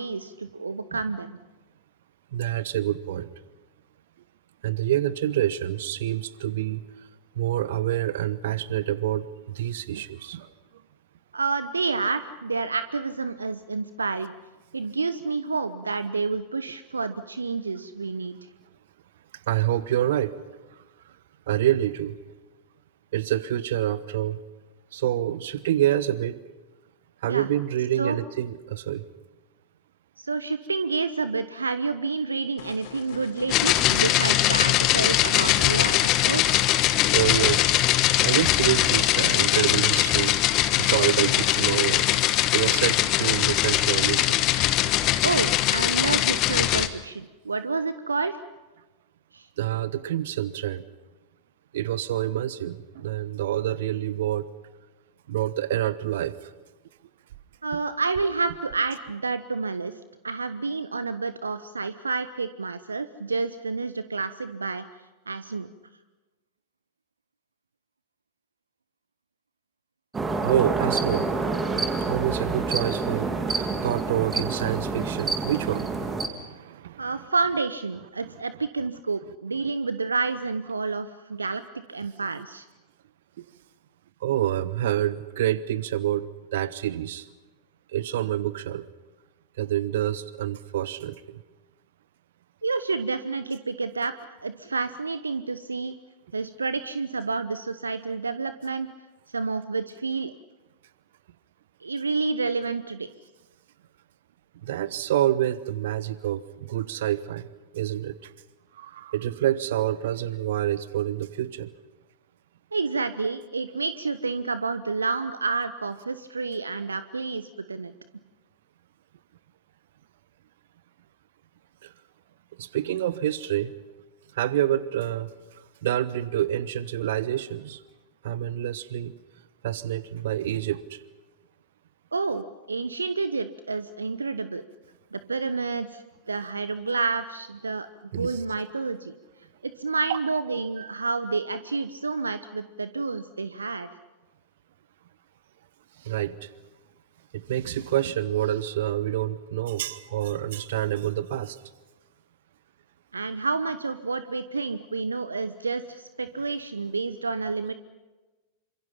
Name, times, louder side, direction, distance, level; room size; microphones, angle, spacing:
voice 1, 0.0-1.4 11.3-14.3 14.7-18.4 27.3-27.5 28.0-28.2 30.2-36.6 45.2-48.4 49.3-49.5 57.6-59.9 60.2-64.9 65.3-65.7 77.0-81.6 81.9-82.7 92.6-95.9 96.3-98.9 99.3-100.3 101.8-103.1 112.7-117.9 132.1-134.6 135.1-137.9 138.2-139.1 139.6-143.9 153.1-157.7, right 4 dB, 75° right, 0.8 m, -29 dB
voice 2, 2.3-3.3 4.6-6.8 7.4-10.5 19.5-20.3 21.5-22.2 23.1-24.4 24.9-26.3 27.2-29.0 37.1-37.7 38.2-40.4 40.8-42.0 42.5-44.4 49.6-50.8 51.7-54.5 55.3-56.3 70.3-77.1 78.2-78.3 84.2-86.3 86.5-87.3 87.9-88.8 89.6-91.4 104.6-107.5 107.7-108.3 108.8-111.7 121.8-121.9 122.6-123.7 124.3-125.3 125.8-127.8 128.2-129.1 129.6-131.0 138.1-138.4 140.1-140.2 140.8-140.9 146.0-146.5 147.3-151.6, right 12 dB, 55° right, 1.2 m, -27 dB
sound 1, 32.6-37.0, left 7 dB, 55° left, 4.6 m, -44 dB
sound 2, 33.5-46.9, left 14 dB, 40° left, 1.3 m, -21 dB
sound 3, 70.1-76.3, right 3 dB, 15° right, 2.7 m, -27 dB
28.0 x 26.0 x 5.8 m
figure-of-eight pair, 90°, 0 cm